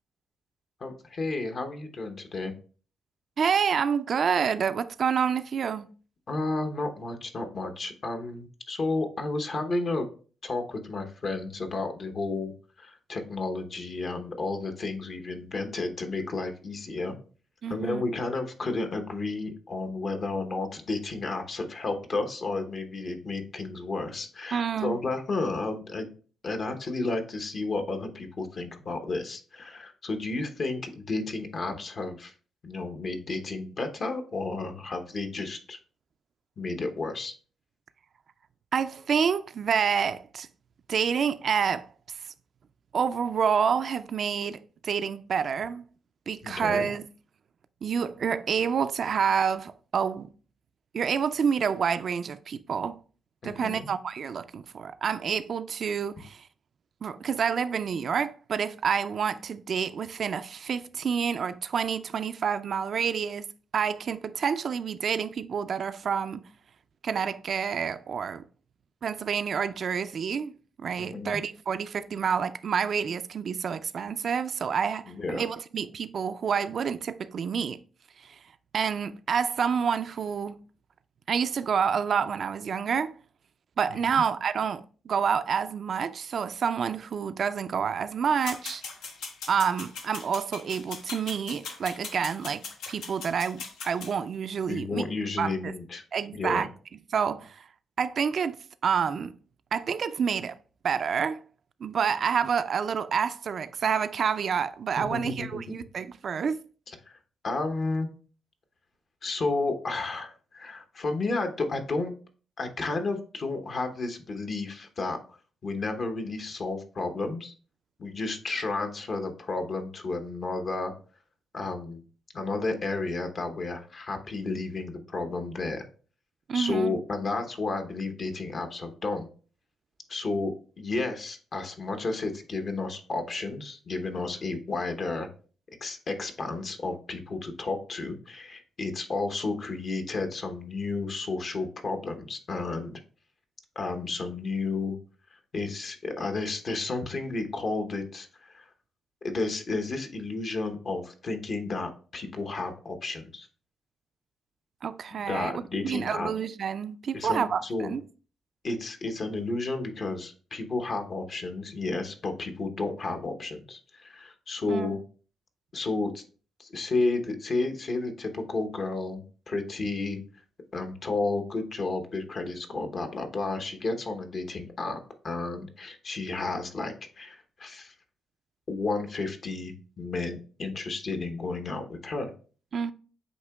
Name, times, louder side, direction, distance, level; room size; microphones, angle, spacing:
voice 1, 0.8-2.5 6.3-10.1 10.4-12.5 12.8-17.2 17.7-26.1 26.4-32.3 32.6-35.8 36.6-37.3 46.4-46.9 53.4-53.9 71.0-71.4 75.1-75.4 84.1-84.2 94.7-96.0 96.3-96.7 105.0-105.8 106.9-107.2 107.4-108.1 109.2-112.1 112.6-115.4 115.6-117.5 118.0-120.9 121.5-122.0 122.3-125.8 126.5-129.3 130.1-135.3 135.8-143.0 143.8-145.0 145.5-148.7 149.2-153.5 155.1-156.3 157.1-157.9 158.6-165.0 165.7-166.2 166.6-170.2 170.7-175.0 175.2-177.9 178.7-182.3, left 3 dB, 55° left, 0.9 m, -32 dB
voice 2, 3.4-5.9 17.6-18.0 24.5-25.0 38.7-40.5 40.9-41.9 42.9-45.8 46.3-47.1 47.8-50.3 50.9-53.0 53.4-56.4 57.0-63.5 63.7-66.4 67.0-68.4 69.0-70.5 70.8-77.8 78.2-78.4 78.7-80.6 81.3-83.1 83.8-88.8 89.5-95.0 95.4-95.7 96.1-96.7 97.1-97.7 98.0-99.3 99.7-100.6 100.8-101.4 101.8-106.6 126.5-127.0 154.8-158.0 164.7-164.9 182.7-182.9, right 7 dB, 60° right, 0.3 m, -28 dB
sound 1, 88.4-94.1, left 5 dB, 90° left, 0.7 m, -40 dB
8.1 x 2.9 x 2.3 m
cardioid pair, 65°, 0 cm